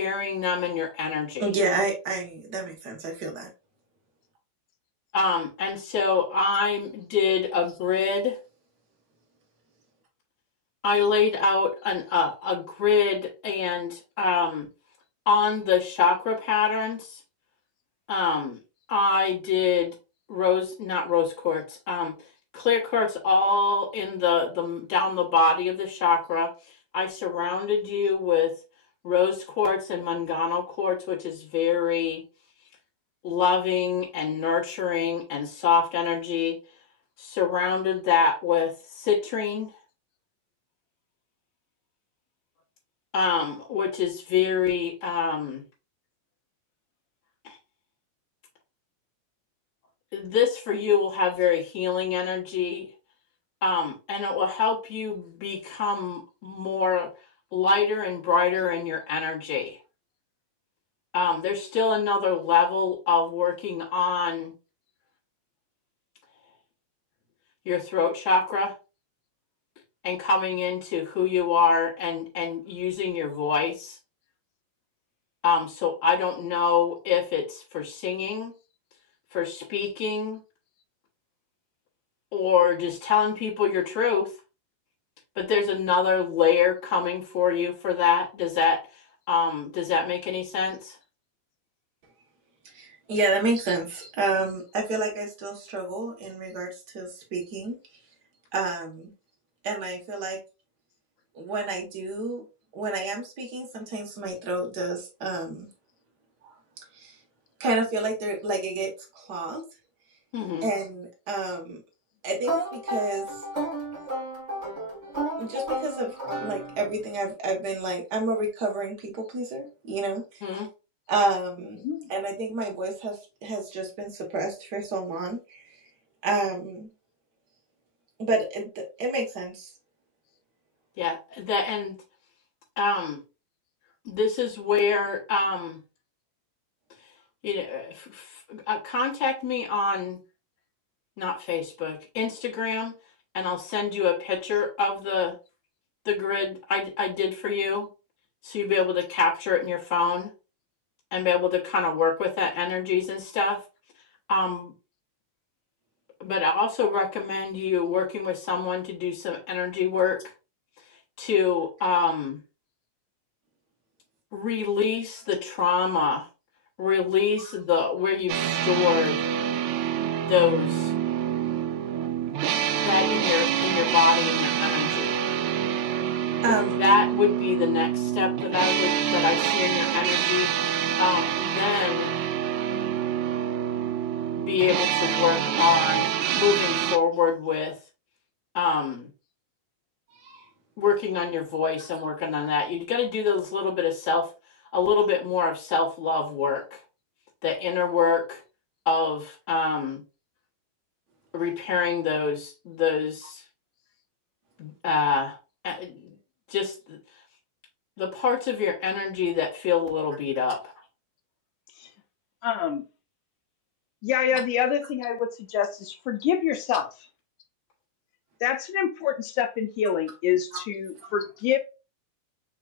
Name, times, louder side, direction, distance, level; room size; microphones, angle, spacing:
voice 1, 0.0-1.4 5.1-8.4 10.8-14.7 15.3-17.2 18.1-18.6 18.9-19.9 20.3-22.2 22.5-26.5 26.9-28.5 29.0-32.2 33.2-36.6 37.2-39.7 43.1-45.6 47.4-47.6 50.1-52.9 53.6-57.1 57.5-59.7 61.1-64.5 67.7-68.7 70.0-74.0 75.4-78.5 79.3-80.4 82.3-84.3 85.4-88.8 89.3-90.9 110.3-110.7 120.4-120.7 131.0-132.0 132.8-133.2 134.1-135.8 137.4-140.2 141.2-142.9 143.3-145.4 146.1-147.9 148.4-150.3 151.1-153.6 154.3-154.7 156.2-160.2 161.2-162.4 164.3-166.3 166.8-169.2 170.3-170.9 172.8-175.2 176.3-176.4 176.8-180.5 181.0-182.1 182.7-182.9 184.4-186.1 186.4-187.8 188.5-189.1 190.8-194.3 194.7-196.8 197.4-198.4 198.9-200.0 201.3-203.4 204.6-205.4 205.6-206.2 206.5-207.0 208.0-210.6, left 6 dB, 60° left, 2.2 m, -25 dB
voice 2, 1.4-3.5 92.6-97.8 98.5-99.1 99.6-100.4 101.3-102.4 102.7-105.7 106.4-106.5 106.9-107.1 107.6-108.9 109.1-109.6 110.6-111.8 112.2-113.2 115.4-120.6 121.1-121.8 122.1-125.7 126.2-126.9 128.2-129.7 176.4-176.8 190.2-190.5 220.5-220.6 221.0-221.1, right 2 dB, 55° right, 1.1 m, -29 dB
sound 1, 112.4-117.1, right 1 dB, 20° right, 2.4 m, -32 dB
sound 2, 168.3-187.0, right 10 dB, 85° right, 1.7 m, -26 dB
voice 3, 212.4-212.8 214.0-216.9 218.4-221.6, left 9 dB, 85° left, 1.7 m, -26 dB
4.8 x 4.6 x 2.4 m
omnidirectional pair, 3.9 m